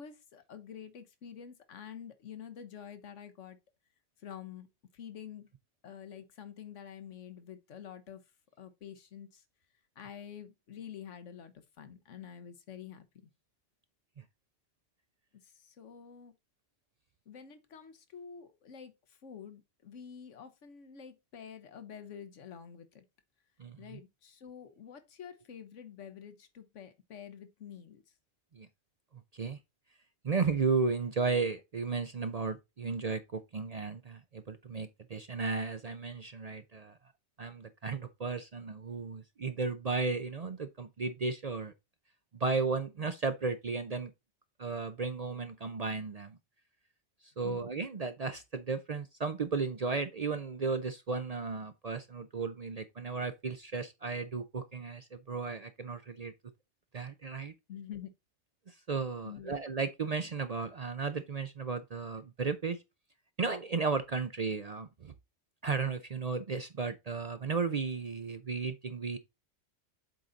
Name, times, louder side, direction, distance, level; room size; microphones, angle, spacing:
voice 1, 0.0-3.6 4.2-4.7 4.9-5.5 5.8-8.2 8.6-9.4 10.0-13.3 15.4-16.3 17.3-23.0 23.8-28.0 47.4-47.7 57.7-58.1 59.2-59.6, left 8 dB, 85° left, 1.3 m, -48 dB
voice 2, 23.6-24.0 28.5-28.7 29.3-29.6 30.2-37.0 37.4-41.7 42.3-44.1 44.6-46.4 47.4-56.3 56.9-57.5 58.7-62.8 63.4-65.1 65.6-69.2, right 4 dB, 45° right, 0.5 m, -34 dB
7.7 x 3.9 x 4.0 m
omnidirectional pair, 1.2 m